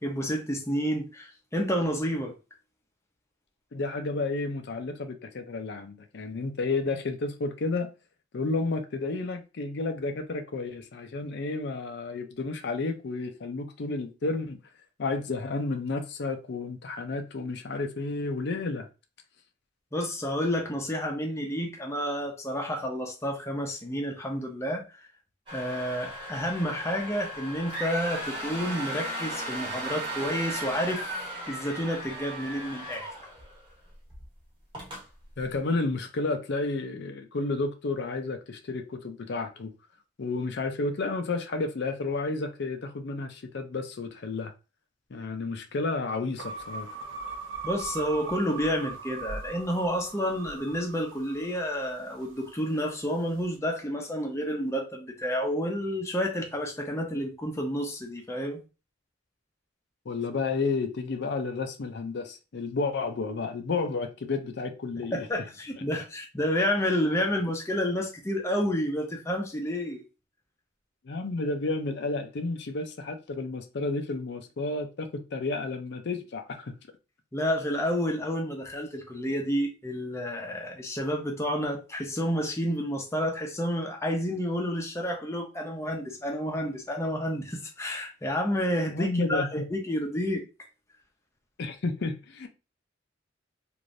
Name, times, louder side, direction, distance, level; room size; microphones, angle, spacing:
voice 1, 0.0-2.3 19.9-25.0 25.5-31.0 31.5-33.1 47.6-58.6 65.1-70.0 77.3-90.4, equal, 15° left, 0.6 m, -30 dB
voice 2, 3.7-7.9 8.3-14.6 15.0-18.9 35.4-39.7 40.2-44.5 45.1-46.9 60.1-65.3 71.1-76.7 88.9-89.5 91.6-92.5, left 3 dB, 60° left, 0.5 m, -31 dB
sound 1, 25.5-33.7 34.1-34.3 34.7-35.0, right 1 dB, 25° right, 1.1 m, -36 dB
Raetis ping, 46.4-52.7, right 4 dB, 75° right, 0.6 m, -40 dB
3.2 x 2.6 x 2.5 m
head